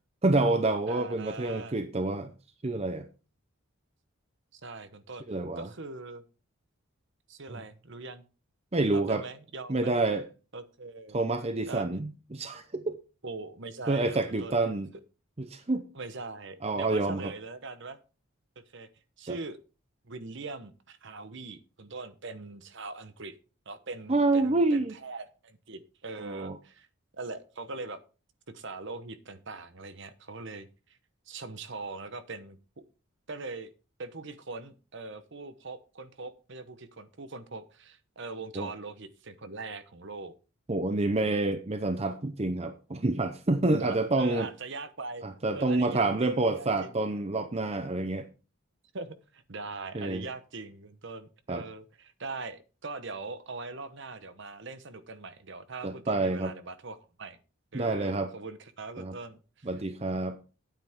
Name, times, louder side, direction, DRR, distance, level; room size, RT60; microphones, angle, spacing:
voice 1, 0.2-2.3 2.6-3.1 5.3-5.7 8.7-9.3 9.7-10.3 11.1-13.0 13.9-14.9 15.4-15.8 16.6-17.3 19.3-19.4 24.1-24.9 26.2-26.6 38.5-38.7 40.7-44.5 45.2-48.3 49.9-50.2 51.5-51.6 55.8-56.5 57.7-58.3 59.0-59.1 59.7-60.4, right 2 dB, 30° right, 8 dB, 0.6 m, -28 dB
voice 2, 0.9-1.7 4.5-6.2 7.3-8.3 8.9-10.0 10.5-11.2 11.7-11.9 13.2-14.5 15.9-18.0 18.7-18.9 19.2-19.6 20.0-23.4 23.7-26.9 27.1-28.0 28.5-31.0 31.3-32.6 33.3-33.7 34.0-40.3 40.9-41.3 43.7-45.2 45.5-47.0 48.9-57.4 57.7-59.7, right 3 dB, 55° right, 12 dB, 1.0 m, -41 dB
10.5 x 9.1 x 3.7 m, 0.34 s
head